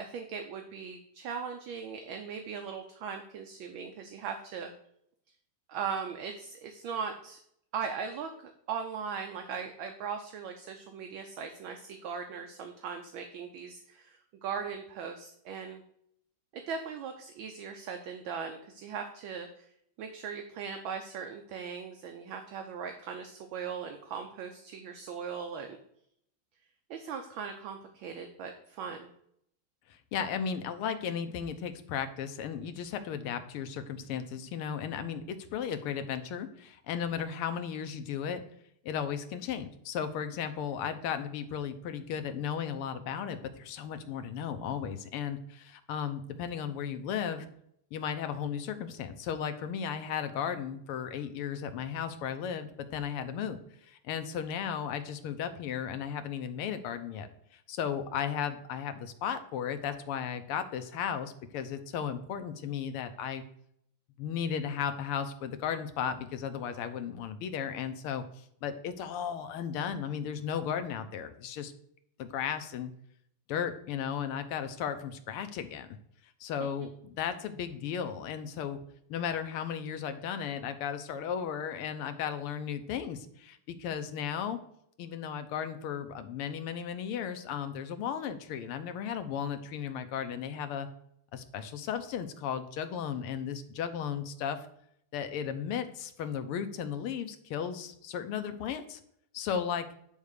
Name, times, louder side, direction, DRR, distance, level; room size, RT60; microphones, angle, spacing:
voice 1, 0.0-4.7 5.7-7.4 7.7-8.3 8.7-15.8 16.7-19.7 20.0-25.8 26.9-29.1, right 6 dB, 70° right, 5 dB, 1.4 m, -39 dB
voice 2, 29.9-38.4 38.8-47.5 47.9-53.6 53.8-57.3 57.7-63.4 64.2-68.2 68.6-71.7 72.2-72.9 73.5-76.0 76.4-78.8 79.1-84.6 85.0-90.9 91.3-94.6 95.1-99.0 99.3-99.9, left 8 dB, 80° left, 9 dB, 1.7 m, -35 dB
9.2 x 3.6 x 6.5 m, 0.71 s
omnidirectional pair, 2.4 m